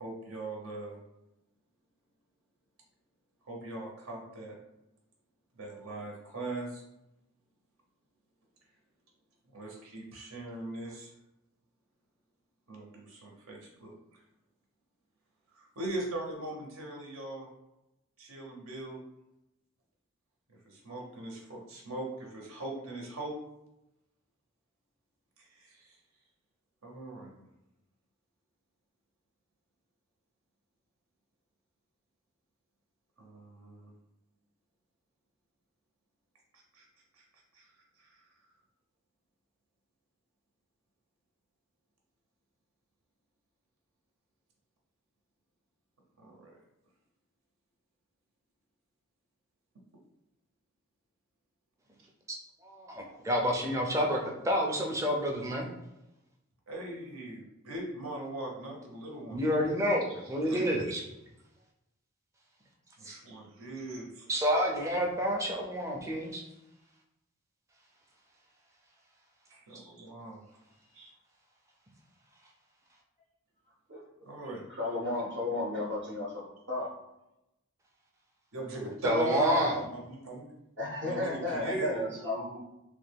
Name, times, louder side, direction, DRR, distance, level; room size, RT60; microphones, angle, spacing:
voice 1, 0.0-1.0 3.4-4.6 5.5-6.8 9.5-11.1 12.7-14.2 15.5-17.5 18.2-19.0 20.6-23.3 25.4-26.0 26.8-27.4 33.2-33.9 36.5-36.8 37.1-37.2 37.5-37.7 38.0-38.2 46.2-46.6 52.9-53.2 56.7-59.4 60.4-60.6 63.0-64.3 69.5-70.4 70.9-71.1 74.2-74.6 78.5-80.5 81.0-82.0, right 2 dB, 80° right, -1 dB, 0.9 m, -40 dB
voice 2, 52.6-55.7 59.3-61.0 63.0-63.1 64.3-66.4 79.0-79.8, equal, 15° right, 0 dB, 0.4 m, -29 dB
voice 3, 74.8-76.4 76.7-76.9 80.8-82.6, left 2 dB, 55° right, -5 dB, 0.7 m, -33 dB
3.3 x 2.2 x 3.3 m, 0.91 s
head